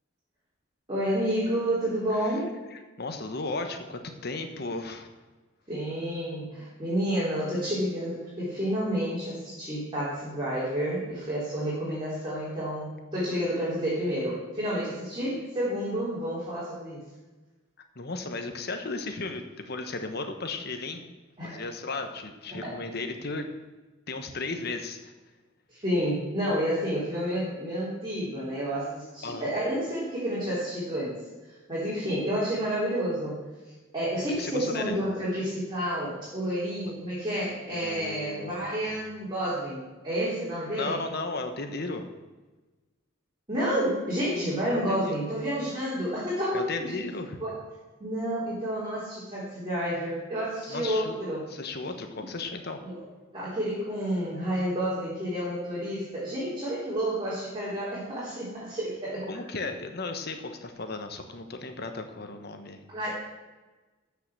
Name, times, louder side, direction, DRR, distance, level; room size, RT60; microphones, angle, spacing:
voice 1, 0.9-2.5 5.7-17.0 21.4-21.6 22.5-22.7 25.7-33.4 33.9-41.0 43.5-47.1 47.4-47.5 48.0-51.4 52.2-52.3 52.8-53.0 53.3-59.3 62.9-63.2, equal, 25° right, -9 dB, 3.6 m, -30 dB
voice 2, 2.7-5.1 17.9-21.0 21.4-23.5 24.1-25.1 29.2-29.5 34.3-35.0 37.5-39.0 40.8-42.1 44.7-45.1 46.5-47.4 50.7-51.2 51.5-52.8 59.3-62.8, left 3 dB, 55° left, 7 dB, 1.2 m, -35 dB
13.0 x 5.8 x 7.3 m, 1.2 s
head